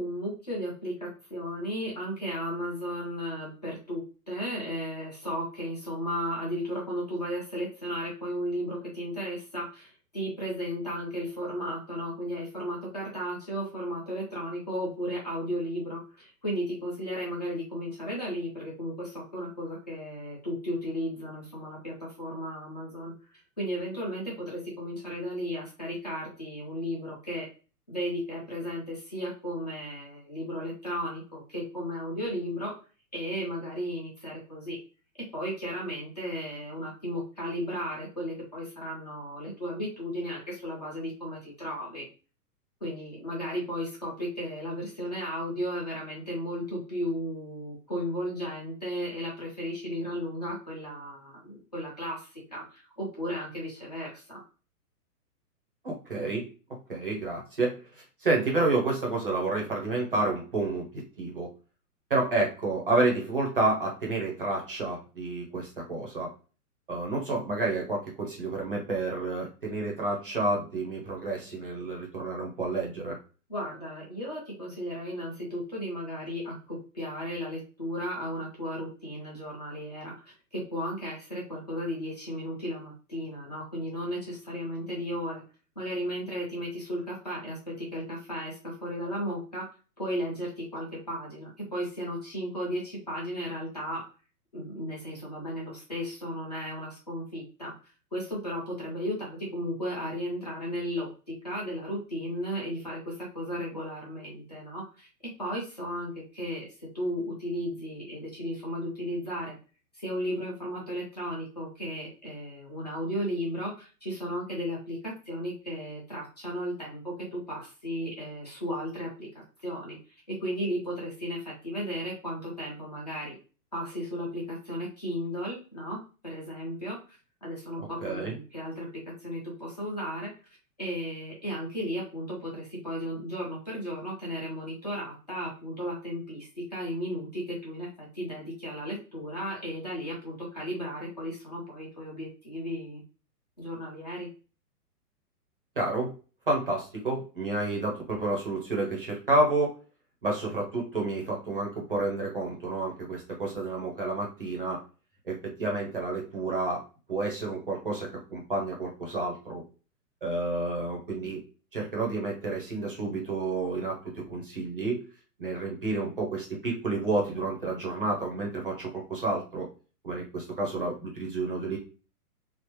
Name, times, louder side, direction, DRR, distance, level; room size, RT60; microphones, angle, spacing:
voice 1, 0.0-23.1 23.6-27.5 27.9-32.7 33.1-34.8 35.3-42.1 42.8-54.4 73.5-85.4 85.8-89.6 90.0-94.0 94.5-97.7 98.1-101.1 101.4-105.1 105.4-106.7 106.9-109.6 110.0-120.0 120.4-123.3 123.7-126.0 126.2-128.9 129.2-130.3 130.8-143.0 143.6-144.3, equal, 25° left, -5 dB, 0.6 m, -35 dB
voice 2, 55.8-56.5 56.9-61.5 62.1-66.3 66.9-73.2 127.8-128.3 145.8-146.1 146.5-149.7 150.2-154.8 155.3-159.6 160.2-161.4 161.7-165.0 165.4-169.7 170.0-171.8, right 2 dB, 35° right, -1 dB, 0.5 m, -30 dB
3.1 x 2.0 x 2.9 m, 0.34 s
hypercardioid pair, 175°, 47 cm